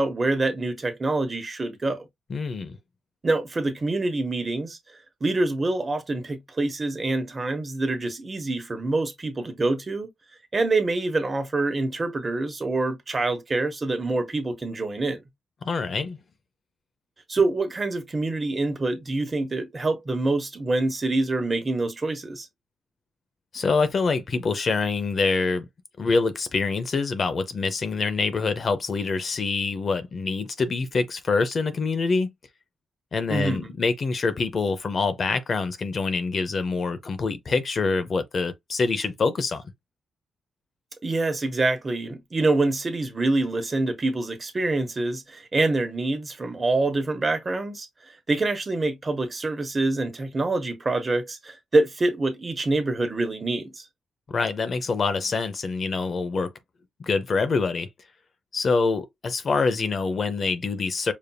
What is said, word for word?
about where that new technology should go. Hmm. Now, for the community meetings, leaders will often pick places and times that are just easy for most people to go to, and they may even offer interpreters or childcare so that more people can join in. All right. So, what kinds of community input do you think that help the most when cities are making those choices? So I feel like people sharing their real experiences about what's missing in their neighborhood helps leaders see what needs to be fixed first in a community. And then Hmm. making sure people from all backgrounds can join in gives a more complete picture of what the city should focus on. Yes, exactly. You know, when cities really listen to people's experiences and their needs from all different backgrounds, they can actually make public services and technology projects that fit what each neighborhood really needs. Right, that makes a lot of sense and, you know, will work good for everybody. So, as far as, you know, when they do these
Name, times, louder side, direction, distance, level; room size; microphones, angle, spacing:
voice 1, 0.0-2.1 3.2-4.8 5.2-10.1 10.5-15.2 17.3-22.5 33.3-33.7 41.0-53.8, right 2 dB, 30° right, 1.1 m, -26 dB
voice 2, 2.3-2.8 15.6-16.2 23.5-25.7 26.0-32.3 33.1-39.6 54.3-56.5 57.0-57.9 58.5-61.1, left 4 dB, 50° left, 0.7 m, -25 dB
5.1 x 2.7 x 2.3 m
cardioid pair, 80°, 0 cm